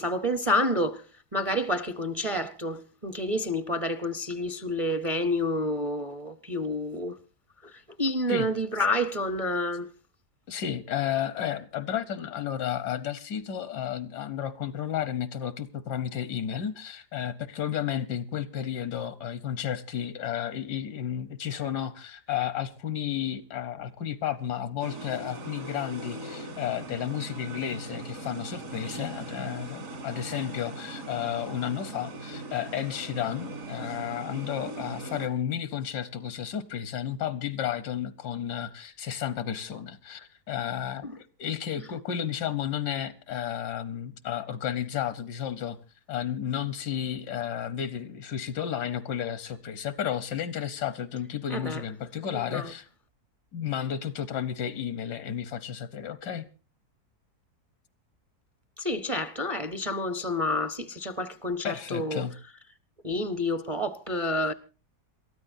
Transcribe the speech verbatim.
Stavo pensando magari qualche concerto, anche lì se mi può dare consigli sulle venue più in Sì. di Brighton. Sì, eh, eh, a Brighton, allora, eh, dal sito eh, andrò a controllare e metterò tutto tramite email, eh, perché ovviamente in quel periodo eh, i concerti, eh, i- i- i- ci sono eh, alcuni, eh, alcuni pub, ma a volte alcuni grandi eh, della musica inglese che fanno sorprese. Ad, eh, ad esempio, eh, un anno fa eh, Ed Sheeran eh, andò a fare un mini concerto così a sorpresa in un pub di Brighton con eh, sessanta persone. Eh, il che que- quello diciamo non è ehm, eh, organizzato, di solito eh, non si eh, vede sui siti online o quello è a sorpresa, però se lei è interessato ad un tipo di Eh beh, musica in particolare, no. mando tutto tramite email e mi faccia sapere, ok? Sì, certo, eh, diciamo insomma, sì, se c'è qualche Perfetto. concerto indie o pop,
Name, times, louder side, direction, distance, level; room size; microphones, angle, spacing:
voice 1, 0.0-7.2 7.6-9.9 41.0-41.2 51.5-51.8 52.3-52.7 58.8-62.2 63.0-64.5, left 1 dB, 35° right, 0.6 m, -29 dB
voice 2, 10.5-41.1 41.4-45.8 46.1-52.9 53.5-56.5 61.6-62.3, left 9 dB, 85° left, 1.6 m, -32 dB
sound 1, 24.8-35.3, right 2 dB, 75° right, 3.5 m, -40 dB
28.0 x 13.5 x 2.6 m
omnidirectional pair, 1.7 m